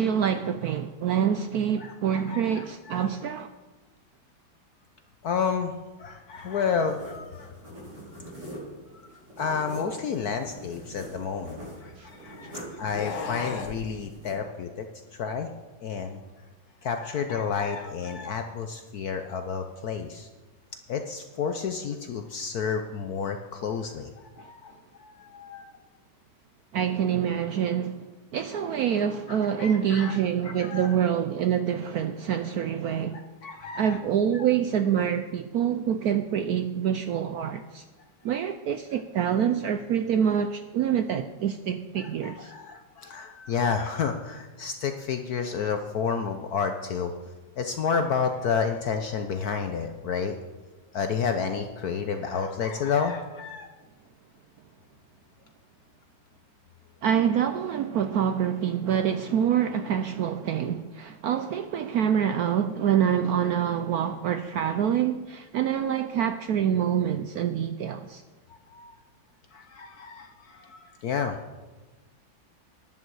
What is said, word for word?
you like to paint? Landscape, portraits, abstract? Um, well, uh, mostly landscapes at the moment. I find it really therapeutic to try and capture the light and atmosphere of a place. It forces you to observe more closely. I can imagine. It's a way of uh, engaging with the world in a different sensory way. I've always admired people who can create visual arts. My artistic talents are pretty much limited to stick figures. Yeah, stick figures are a form of art too. It's more about the intention behind it, right? Uh, do you have any creative outlets at all? I dabble in photography, but it's more a casual thing. I'll take my camera out when I'm on a walk or traveling, and I like capturing moments and details. Yeah,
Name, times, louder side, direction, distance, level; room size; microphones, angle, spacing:
voice 1, 0.0-3.5 12.0-12.1 24.4-24.5 26.7-28.0 28.3-33.2 33.7-37.8 38.2-42.5 57.0-68.2, right 9 dB, 75° right, 0.8 m, -26 dB
voice 2, 1.8-3.1 5.2-5.7 6.0-7.5 9.4-14.9 15.1-15.5 15.8-16.2 16.8-20.3 20.9-25.7 29.3-30.9 33.1-34.0 34.3-34.5 42.0-47.1 47.6-50.4 50.9-53.7 68.5-69.0 69.5-71.4, left 6 dB, 65° left, 1.1 m, -31 dB
sound 1, 6.3-14.3, right 1 dB, 60° right, 6.1 m, -44 dB
sound 2, 10.6-12.1 12.8-13.8, left 5 dB, 85° left, 1.8 m, -37 dB
13.0 x 10.5 x 4.7 m
omnidirectional pair, 2.1 m